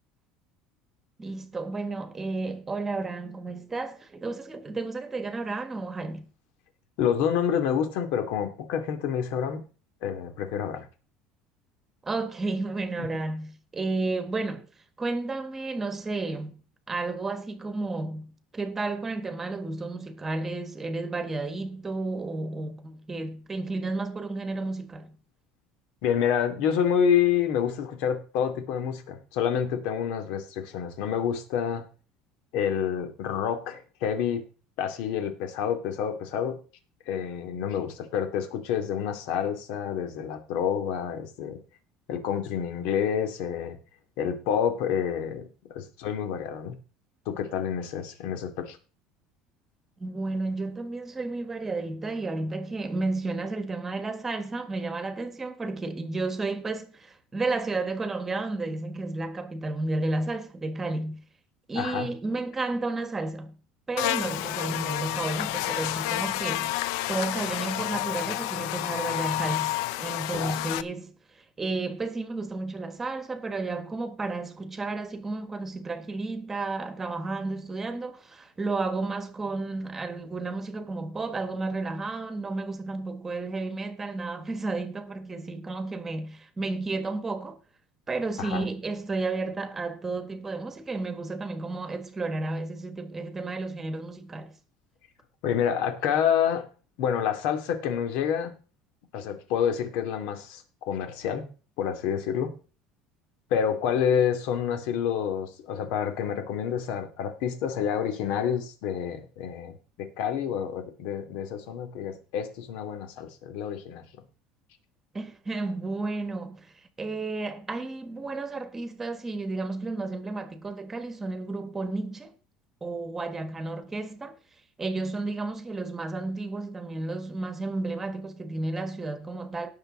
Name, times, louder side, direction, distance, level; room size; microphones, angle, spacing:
voice 1, 1.2-6.3 12.0-14.7 15.0-16.6 16.9-18.2 18.5-25.2 50.0-61.2 61.7-63.5 63.9-66.8 67.1-71.1 71.6-87.6 88.1-94.5 115.1-122.3 122.8-124.3 124.8-129.7, right 3 dB, 15° right, 1.4 m, -32 dB
voice 2, 7.0-9.6 10.0-10.8 26.0-31.8 32.5-34.4 34.8-36.6 37.1-41.6 42.1-43.8 44.2-45.5 45.7-46.8 47.3-48.8 61.7-62.1 70.3-70.5 88.4-88.6 95.4-96.7 97.0-98.5 99.1-101.4 101.8-102.5 103.5-114.0, left 8 dB, 65° left, 2.4 m, -28 dB
Buzz, 64.0-70.8, left 15 dB, 85° left, 0.6 m, -30 dB
17.5 x 6.8 x 3.8 m
cardioid pair, 160°, 2 cm